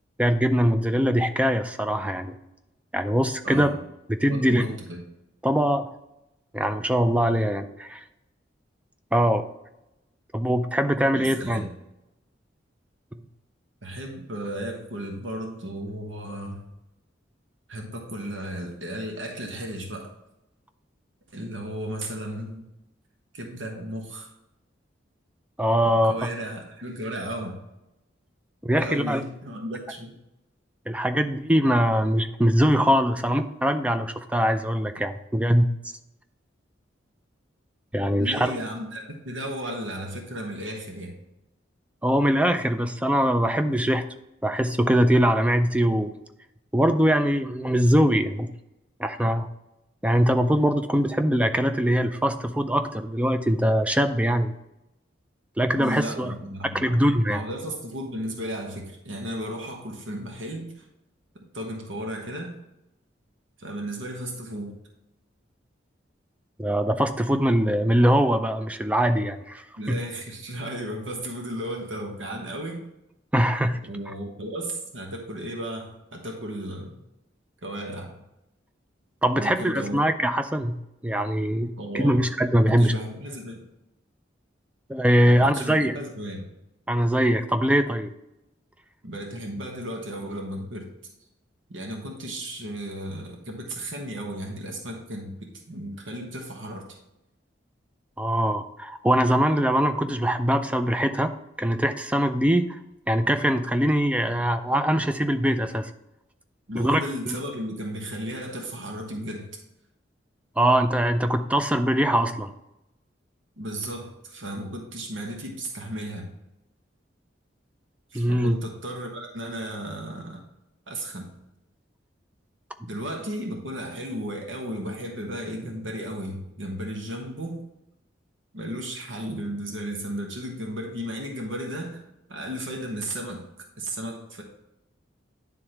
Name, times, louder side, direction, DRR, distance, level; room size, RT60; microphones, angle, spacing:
voice 1, 0.2-2.3 2.9-3.7 4.2-4.7 5.4-5.9 6.5-8.0 9.1-9.4 10.3-11.6 25.6-26.1 28.6-29.2 30.9-35.7 37.9-38.5 42.0-44.0 44.4-46.1 46.7-48.5 49.0-49.5 50.0-54.5 55.6-56.3 56.7-57.4 66.6-70.0 73.3-73.8 79.2-82.9 84.9-86.0 86.9-88.1 98.2-101.3 101.6-102.8 103.1-105.9 106.7-107.0 107.3-107.4 110.6-112.5 118.1-118.6, equal, 5° right, 8 dB, 0.4 m, -22 dB
voice 2, 3.4-3.7 4.3-5.0 11.1-11.7 13.8-16.6 17.7-20.1 21.3-22.7 23.3-24.3 25.8-27.6 28.8-30.2 38.2-41.1 55.7-60.8 61.3-62.5 63.6-64.7 69.8-72.8 73.8-77.0 77.6-78.2 79.3-80.0 81.8-82.2 82.7-83.6 85.2-86.5 89.0-90.9 91.7-97.0 106.7-109.5 113.6-116.3 118.1-120.4 120.9-121.3 122.8-127.6 128.5-132.0 132.3-133.4 133.8-134.4, right 1 dB, 85° right, 1 dB, 1.2 m, -34 dB
9.7 x 3.6 x 4.5 m, 0.90 s
head